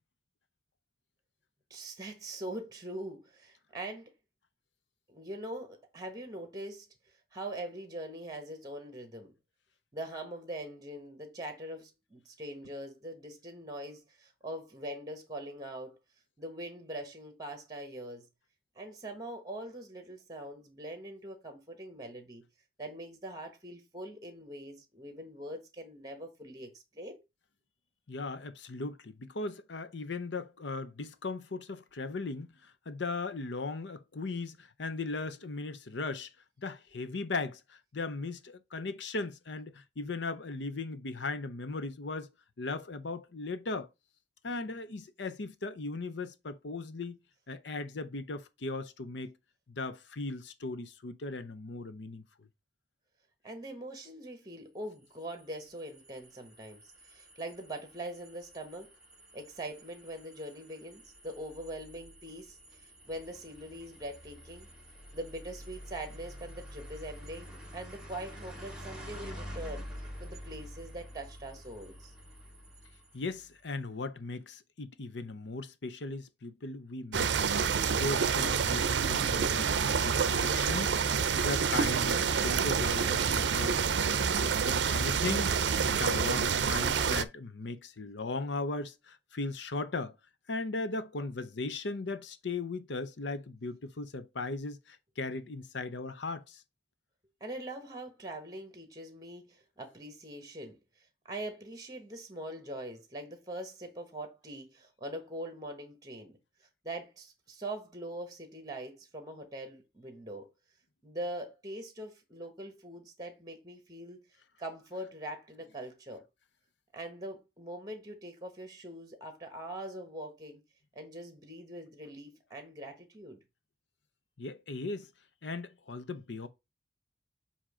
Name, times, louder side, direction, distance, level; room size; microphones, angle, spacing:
voice 1, 1.7-4.1 5.1-6.9 7.3-9.3 9.9-16.0 16.4-18.3 18.7-22.4 22.8-27.2 53.4-58.9 59.3-64.7 65.1-72.1 97.4-100.8 101.3-110.5 111.0-114.2 114.6-116.2 116.9-120.6 120.9-123.4, right 1 dB, 20° right, 1.2 m, -42 dB
voice 2, 28.1-36.3 36.6-42.3 42.6-43.9 44.4-47.2 47.5-49.3 49.7-52.5 73.1-77.4 77.9-85.6 85.8-90.2 90.5-96.6 124.4-125.1 125.4-126.5, left 3 dB, 85° left, 0.7 m, -38 dB
sound 1, 55.0-73.5, equal, 5° right, 2.1 m, -48 dB
sound 2, 77.1-87.2, right 6 dB, 80° right, 0.5 m, -28 dB
7.4 x 2.9 x 4.9 m
head